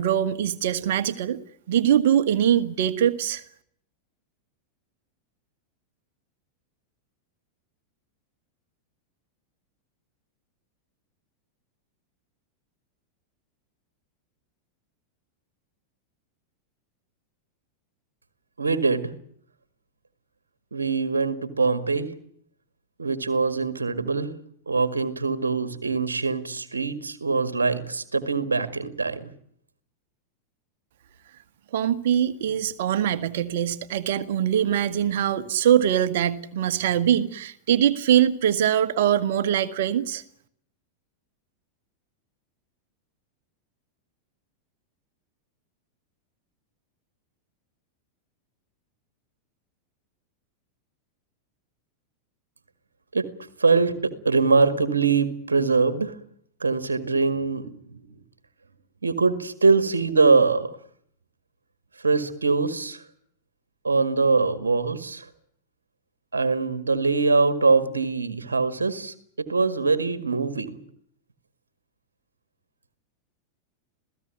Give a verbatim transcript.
Rome is just magical. Did you do any day trips? We did. We went to Pompeii, which was incredible. Walking through those ancient streets was like stepping back in time. Pompeii is on my bucket list. I can only imagine how surreal that must have been. Did it feel preserved or more like rains? It felt remarkably preserved, considering you could still see the frescoes on the walls and the layout of the houses. It was very moving.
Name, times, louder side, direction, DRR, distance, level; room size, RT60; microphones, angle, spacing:
voice 1, 0.0-1.4 1.7-3.4 31.7-40.2, right 10 dB, 55° right, 11 dB, 1.7 m, -22 dB
voice 2, 18.6-19.1 20.7-22.1 23.0-24.3 24.7-29.3 53.1-53.3 53.6-56.1 56.6-58.1 59.0-60.7 62.0-63.0 63.8-65.3 66.3-70.8, right 4 dB, 75° right, 12 dB, 1.9 m, -23 dB
27.0 x 16.5 x 9.3 m, 0.67 s
figure-of-eight pair, 90°, 0 cm